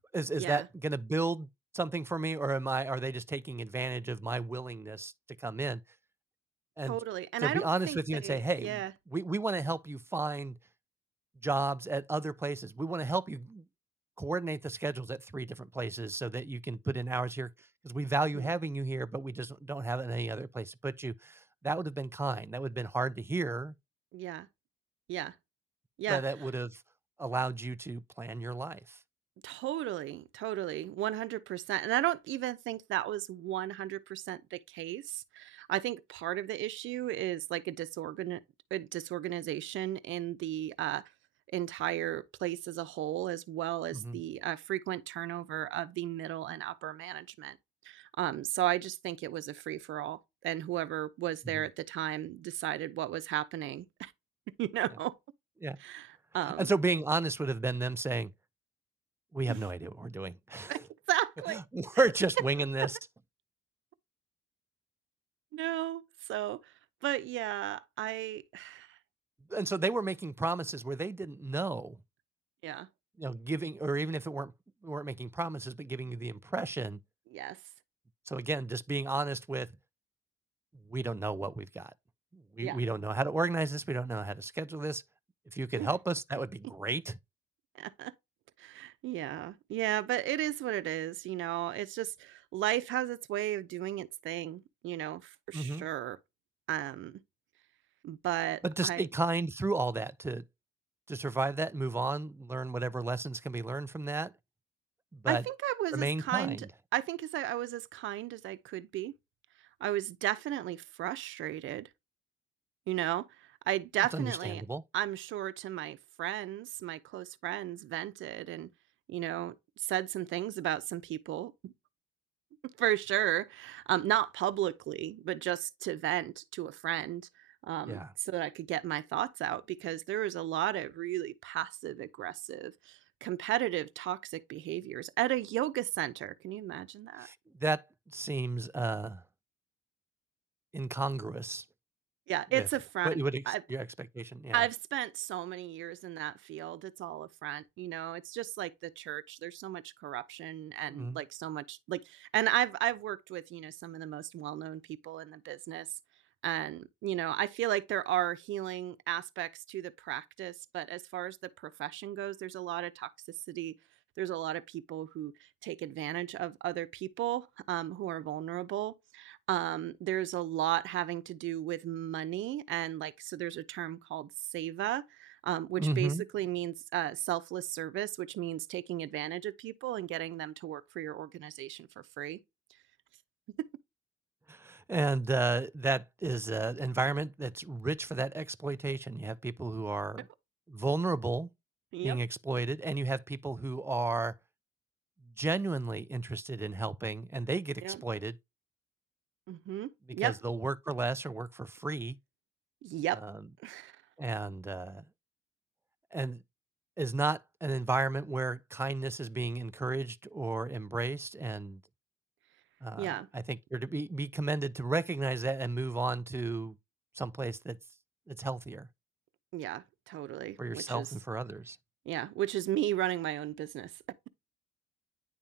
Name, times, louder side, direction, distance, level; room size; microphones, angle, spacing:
voice 1, 0.1-1.5 1.7-5.1 5.4-5.8 6.8-7.0 7.4-8.8 9.1-10.6 11.4-13.7 14.2-17.5 17.8-23.7 26.1-26.8 27.2-29.0 43.9-44.2 55.6-55.8 56.6-58.3 59.3-60.8 61.5-63.0 69.5-72.0 73.2-74.5 74.8-77.0 78.3-79.7 80.9-81.9 82.3-85.0 85.5-87.2 95.5-95.9 98.6-100.4 101.1-104.3 105.1-105.4 105.9-106.7 114.1-114.8 127.9-128.1 137.2-139.2 140.7-141.6 142.6-142.7 143.0-143.9 144.1-144.6 150.9-151.2 175.8-176.2 184.5-190.3 190.7-191.5 192.0-194.3 195.4-198.4 200.2-202.2 203.2-203.4 204.2-205.0 206.1-206.4 207.0-211.8 212.8-216.8 217.1-217.8 218.3-218.9 220.6-221.8, right 3 dB, 10° right, 0.5 m, -33 dB
voice 2, 6.9-8.9 18.3-18.5 24.1-24.5 25.1-25.3 26.0-26.2 29.4-38.4 38.7-41.0 41.5-47.6 47.8-54.1 54.6-55.1 55.8-56.7 59.5-59.7 60.7-60.8 61.1-61.6 65.5-66.0 66.3-66.7 67.0-69.0 72.6-72.9 77.3-77.6 82.6-82.8 85.7-85.9 87.8-88.1 88.6-96.2 96.7-97.2 98.0-99.1 105.3-106.6 106.9-109.1 109.8-111.9 112.9-113.3 113.7-114.6 114.9-118.7 119.1-121.7 122.8-127.3 127.7-137.3 142.3-143.1 143.5-143.6 144.5-155.9 156.4-163.1 163.5-163.7 164.2-165.3 165.6-181.9 182.2-182.4 183.6-183.7 191.9-192.2 197.8-198.0 199.5-200.4 202.8-203.2 203.6-203.9 213.0-213.3 219.5-221.1 222.1-223.9, right 14 dB, 80° right, 0.7 m, -34 dB
10.0 x 3.6 x 2.8 m
cardioid pair, 90°, 20 cm